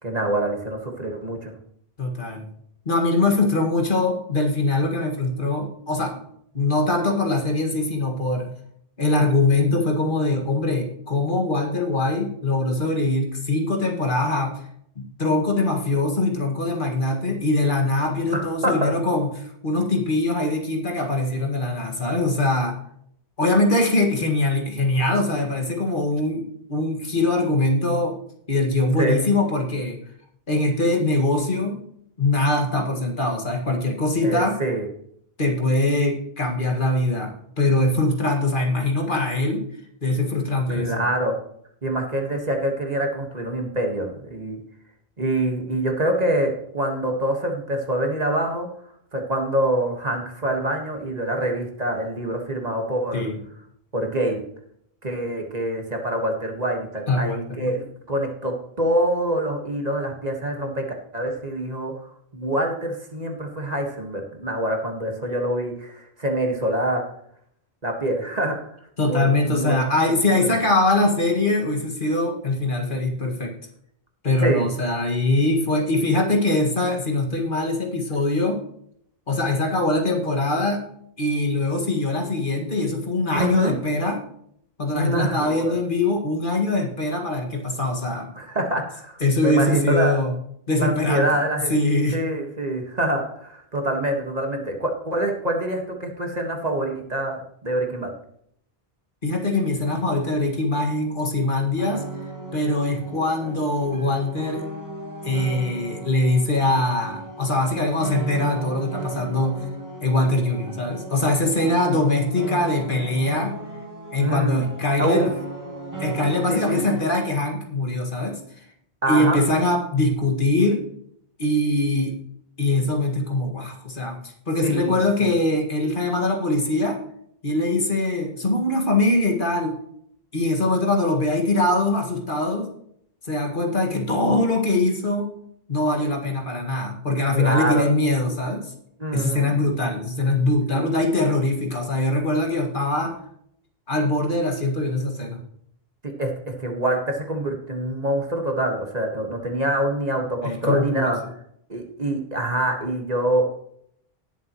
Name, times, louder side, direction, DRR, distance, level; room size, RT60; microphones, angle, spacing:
voice 1, 0.0-1.5 18.3-18.9 29.0-29.2 34.2-34.9 40.7-41.3 41.8-44.6 45.2-48.7 49.1-53.3 53.9-54.4 55.0-60.8 61.1-67.0 67.8-68.5 69.0-69.8 70.4-70.5 74.4-74.7 83.3-83.7 84.9-85.8 88.3-90.2 90.8-91.7 92.1-98.1 103.4-103.5 114.2-114.7 115.0-115.3 116.5-116.8 119.0-119.4 124.6-125.4 137.3-137.8 139.0-139.5 140.7-140.8 146.0-151.2 151.7-153.4, right 1 dB, 40° right, 2 dB, 1.7 m, -25 dB
voice 2, 2.0-2.5 2.9-6.2 6.5-8.5 9.0-14.6 15.0-19.3 19.6-22.8 23.4-28.2 28.5-30.0 30.5-31.8 32.2-34.6 35.4-39.6 40.0-41.1 53.1-53.4 57.1-57.7 69.0-73.5 74.2-78.6 79.3-80.8 81.2-84.2 84.8-88.3 89.2-90.4 90.7-91.3 91.7-92.2 99.2-102.0 102.5-104.6 105.2-109.6 110.0-113.6 114.1-115.3 116.0-118.4 119.1-120.8 121.4-122.2 122.6-127.0 127.4-129.8 130.3-132.7 133.3-135.3 135.7-138.7 139.1-143.1 143.9-145.4 150.4-151.1, left 2 dB, 55° left, 1 dB, 2.1 m, -22 dB
sound 1, 101.8-117.2, right 2 dB, 20° right, 2.1 m, -35 dB
19.0 x 7.3 x 3.0 m, 0.69 s
omnidirectional pair, 1.0 m